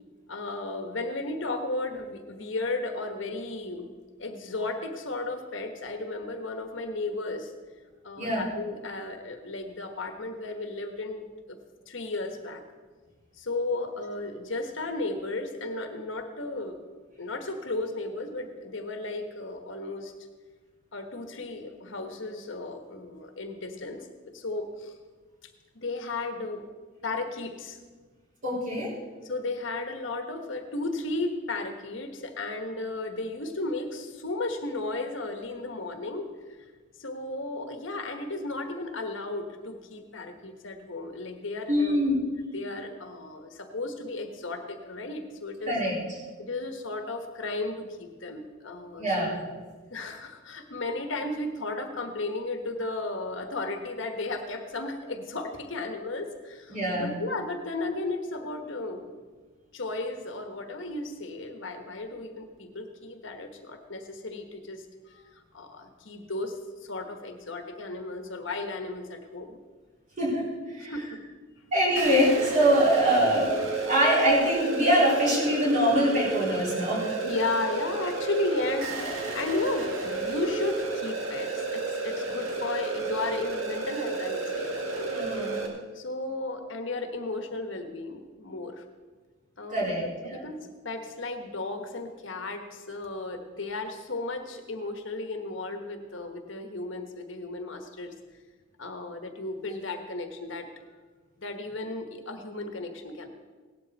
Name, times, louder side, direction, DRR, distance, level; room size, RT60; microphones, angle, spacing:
voice 1, 0.3-3.9 4.2-7.5 8.0-11.6 11.9-12.6 13.4-16.8 17.2-20.1 20.9-25.0 25.7-26.6 27.0-27.8 29.2-36.3 37.0-42.0 42.5-45.8 46.4-49.4 49.9-59.2 59.7-69.6 70.9-71.2 77.2-85.2 85.9-88.8 89.6-98.1 98.8-100.7 101.4-103.3, left 2 dB, 65° left, 6 dB, 1.3 m, -34 dB
voice 2, 8.2-8.5 28.4-28.9 41.7-42.2 45.7-45.9 49.0-49.4 56.7-57.1 70.2-70.9 71.7-73.6 73.8-77.1 85.1-85.5 89.7-90.5, equal, 40° right, -4 dB, 4.9 m, -24 dB
sound 1, 72.0-85.7, right 3 dB, 75° right, 2.2 m, -32 dB
17.5 x 12.0 x 4.1 m, 1.4 s
head